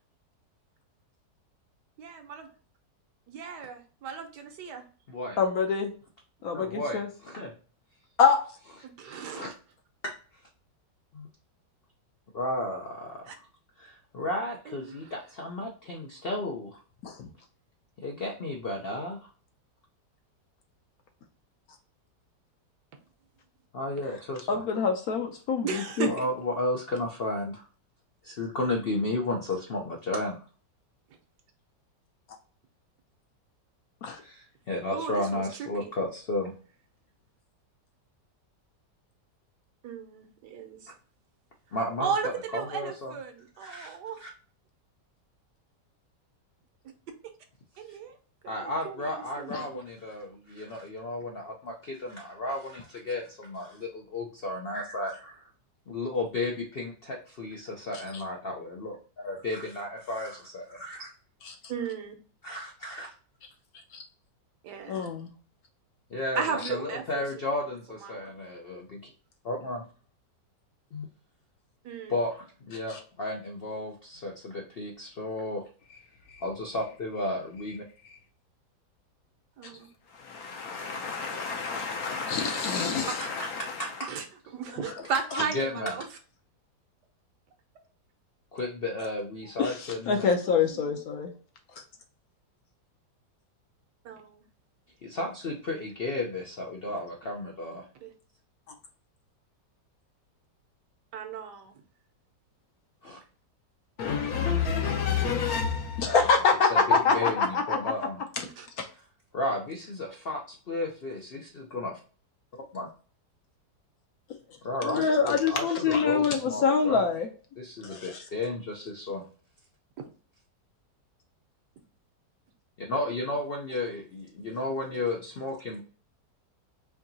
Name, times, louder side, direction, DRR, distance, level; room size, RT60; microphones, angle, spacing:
voice 1, 2.0-2.5 3.3-4.8 8.8-9.5 13.3-13.4 14.7-15.1 25.6-26.3 34.9-35.9 39.8-40.9 42.0-44.2 47.8-48.2 48.5-49.8 61.7-62.2 64.6-65.1 66.4-67.2 68.0-68.4 71.8-72.2 79.6-79.9 84.1-84.3 84.5-86.1 90.2-90.3 90.7-90.9 94.0-94.4 98.0-98.1 101.1-101.8 108.4-108.7 124.9-125.0, right 6 dB, 70° right, 5 dB, 1.3 m, -35 dB
voice 2, 5.4-5.9 6.4-7.1 8.2-8.4 17.0-17.3 24.5-26.1 34.0-34.2 49.5-49.6 61.4-61.5 63.9-64.0 64.9-65.3 72.9-73.0 80.1-83.7 89.6-91.3 104.0-107.9 108.8-108.9 114.8-117.3 117.8-118.2, left 5 dB, 70° left, 5 dB, 0.9 m, -26 dB
voice 3, 6.5-7.5 9.0-9.5 10.0-10.1 11.1-11.3 12.3-13.4 13.8-16.8 18.0-19.3 23.7-24.6 26.1-27.7 28.2-30.4 34.2-36.5 41.7-42.1 42.5-43.1 43.6-44.3 47.9-48.0 48.4-55.5 55.9-61.1 62.4-63.1 66.1-69.1 69.4-69.9 70.9-71.1 72.1-75.7 76.4-77.8 83.4-84.1 85.4-85.9 88.5-90.3 95.0-97.9 103.0-103.2 106.7-108.2 109.3-112.0 112.7-112.9 114.6-117.0 117.6-119.3 122.8-125.8, left 2 dB, 85° left, 1 dB, 0.5 m, -33 dB
4.5 x 2.8 x 2.6 m, 0.39 s
omnidirectional pair, 1.9 m